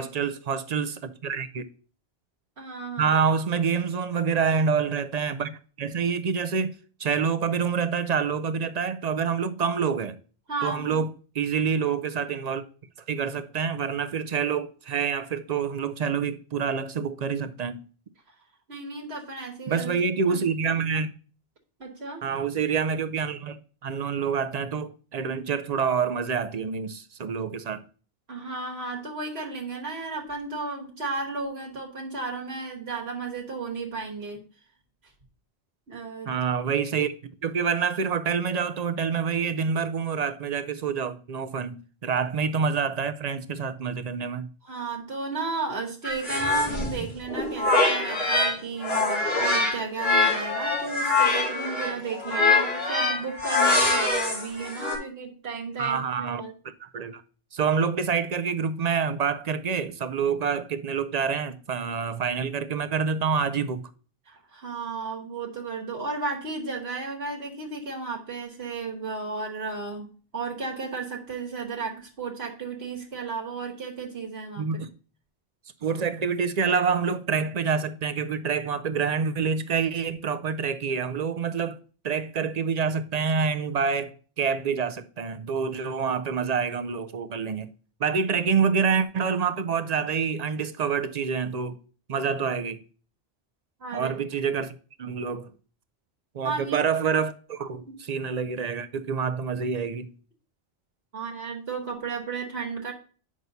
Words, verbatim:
Hostels hostels अच्छे रहेंगे। हाँ हाँ। हाँ, उसमें गेम जोन वगैरह एंड ऑल रहते हैं, बट ऐसा ही है कि जैसे छह लोगों का भी रूम रहता है, चार लोगों का भी रहता है, तो अगर हम लोग कम लोग हैं तो हाँ हम हाँ लोग इजीली लोगों के साथ इन्वॉल्व कर सकते हैं, वरना फिर छह लोग हैं या फिर तो हम लोग छह लोग एक पूरा अलग से बुक कर ही सकते हैं। नहीं नहीं, तो अपन ऐसे ही बस कर वही है कि सकते हैं। उस एरिया में, अच्छा। हाँ उस एरिया में क्योंकि अननोन अननोन लोग आते हैं तो एडवेंचर थोड़ा और मजे आती है, मीन्स सब लोगों के साथ। हाँ हाँ, तो वही कर लेंगे ना यार, अपन तो चार लोग हैं तो अपन चारों में ज्यादा मजे तो हो नहीं पाएंगे। अ, तो हाँ वही सही है, क्योंकि वरना फिर होटल में जाओ तो होटल में वही है, दिन भर घूमो रात में जाके सो जाओ, नो फन। रात में ही तो मजा आता है फ्रेंड्स के साथ मजे करने में। हाँ, तो ना स्टे का ना तुम देख लेना कैसा रहता है कि मतलब क्या क्या रहेगा, तो स्टे का तुम पूरा देख लेना और फिर बुक करना ही पड़ेगा अभी, है ना, क्योंकि टाइम तो है हाँ हाँ नहीं हाँ, मेरे करना पड़ेगा। सो हम लोग डिसाइड करके ग्रुप में बात करके सब लोगों का कितने लोग जा रहे हैं फाइनल करके मैं कर देता हूँ आज ही बुक। हाँ, वो तो कर दो। और बाकी जगह वगैरह देखी थी क्या वहाँ पे ऐसे, अ, और अ, और क्या क्या कर सकते हैं, जैसे अदर स्पोर्ट्स एक्टिविटीज के अलावा और क्या क्या चीजें हैं वहाँ पे? स्पोर्ट्स एक्टिविटीज के अलावा हम लोग ट्रैक पे जा सकते हैं, क्योंकि ट्रैक वहाँ पे ग्रैंड विलेज का ही एक प्रॉपर ट्रैक ही है, हम लोग मतलब ट्रैक करके भी जा सकते हैं एंड बाय कैब भी जा सकते हैं, तो जो वहाँ पे मजा आएगा हम लोग को वो कर लेंगे। बाकी ट्रैकिंग वगैरह एंड और वहाँ पे बहुत ज्यादा ही अनडिस्कवर्ड चीजें हैं, तो मजा तो आएगी। अरे और भी चीजें कर सकते हैं हम लोग, वहाँ हाँ पे ये बर्फ बर्फ तो सीन अलग ही रहेगा, क्योंकि वहाँ तो मजा ही आएगी। हाँ यार, तो कपड़े वपड़े ठंड का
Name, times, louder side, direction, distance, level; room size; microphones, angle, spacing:
voice 1, 0.0-1.7 3.0-10.2 10.6-12.6 13.1-17.8 19.7-21.1 22.2-27.8 36.2-37.1 37.4-44.5 55.8-56.4 56.9-57.2 57.5-63.9 74.6-74.9 75.8-81.8 82.0-87.7 88.0-91.8 92.1-92.8 93.9-95.5 96.3-100.1, right 6 dB, 55° right, 0.5 m, -27 dB
voice 2, 2.6-3.2 10.5-11.0 18.3-18.4 18.7-19.9 20.3-20.4 21.8-22.2 28.3-34.4 35.9-36.3 44.6-56.5 64.3-70.1 70.3-74.7 93.8-94.1 96.4-96.8 97.9-98.0 101.1-102.9, right 4 dB, 80° right, 1.5 m, -33 dB
sound 1, 46.0-48.6 48.8-55.0, left 3 dB, 75° left, 2.8 m, -24 dB
9.1 x 6.1 x 2.7 m
omnidirectional pair, 1.1 m